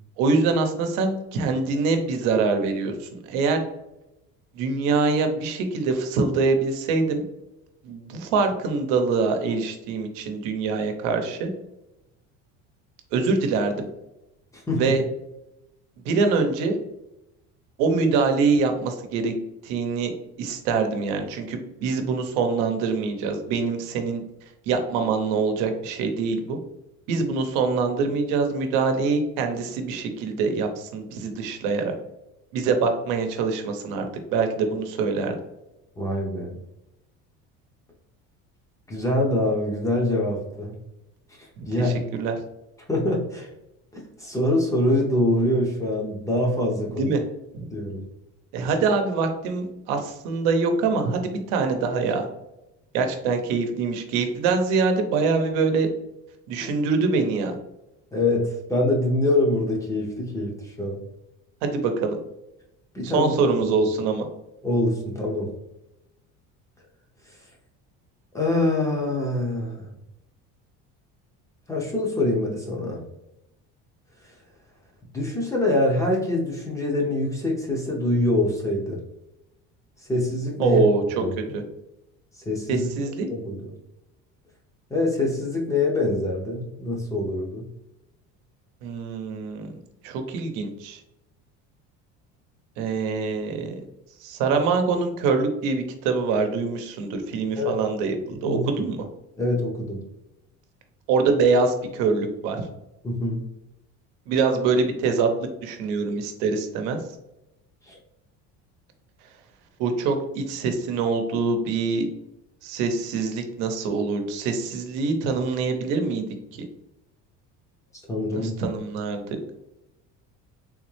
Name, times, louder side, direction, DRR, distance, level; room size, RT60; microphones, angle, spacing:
voice 1, 0.2-3.6 4.5-7.2 7.8-11.5 13.1-13.9 14.7-15.0 16.0-16.8 17.8-19.3 19.6-20.1 20.4-24.2 24.7-26.6 27.1-31.9 32.5-34.1 34.3-35.3 41.6-42.3 47.0-47.2 48.5-52.3 52.9-55.9 56.5-57.6 61.6-62.2 63.0-64.3 80.6-81.2 81.5-81.6 82.7-83.3 88.8-89.7 90.0-91.0 92.8-93.8 94.2-99.0 101.1-102.6 104.3-107.0 109.8-112.1 112.6-116.3 118.3-119.4, right 4 dB, 80° right, 5 dB, 0.8 m, -24 dB
voice 2, 14.5-14.9 36.0-36.5 38.9-40.7 41.4-41.9 42.9-43.5 43.9-47.1 47.7-48.0 56.6-56.7 58.1-61.0 62.9-63.3 64.6-65.5 68.3-69.9 71.7-73.0 75.1-79.0 80.1-80.8 81.2-81.6 82.5-82.9 83.3-83.7 84.9-87.6 97.6-97.8 98.4-98.6 99.4-100.0 103.0-103.4 107.9-108.0 118.1-118.5, left 1 dB, 10° left, -2 dB, 0.6 m, -24 dB
3.5 x 3.1 x 3.2 m, 0.90 s
cardioid pair, 170°, 31 cm